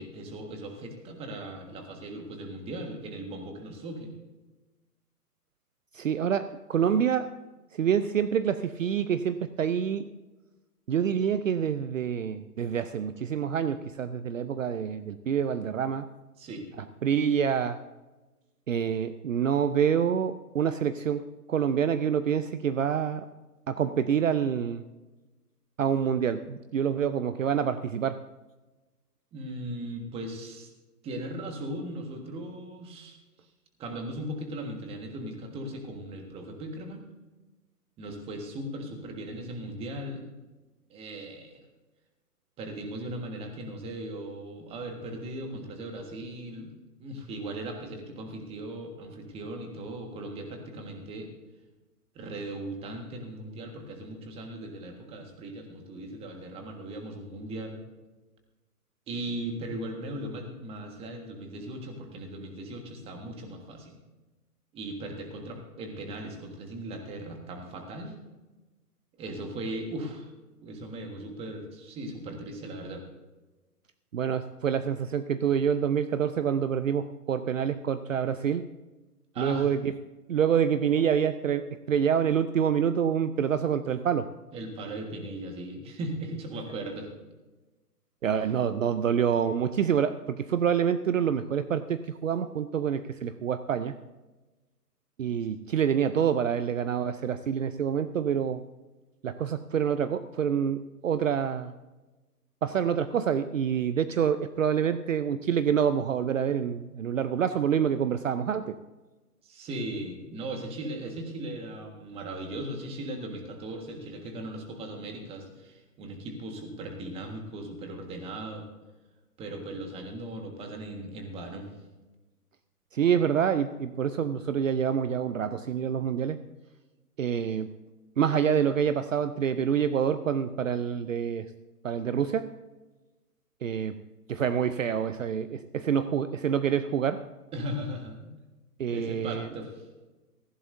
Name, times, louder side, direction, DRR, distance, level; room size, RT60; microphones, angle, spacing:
voice 1, 0.0-4.1 16.4-16.7 29.3-30.7 31.0-33.2 33.8-37.0 38.0-40.2 40.9-41.6 42.6-46.7 47.0-51.3 52.1-57.8 59.1-64.0 64.7-68.1 69.2-70.3 70.6-73.0 79.3-79.7 84.5-87.1 109.4-118.7 119.4-121.7 137.5-138.3 138.9-139.9, right 1 dB, 10° right, 3 dB, 1.5 m, -38 dB
voice 2, 5.9-7.3 7.7-10.1 10.9-16.1 17.0-17.8 18.7-23.3 23.7-24.8 25.8-28.2 74.1-78.7 79.4-79.9 80.3-84.3 88.2-94.0 95.2-98.6 99.2-101.7 102.6-108.8 122.9-126.4 127.2-127.8 128.2-131.5 131.8-132.5 133.6-134.0 134.3-137.2 138.8-139.5, right 8 dB, 55° right, 12 dB, 0.7 m, -27 dB
17.5 x 15.5 x 2.6 m, 1.1 s
figure-of-eight pair, 135°, 47 cm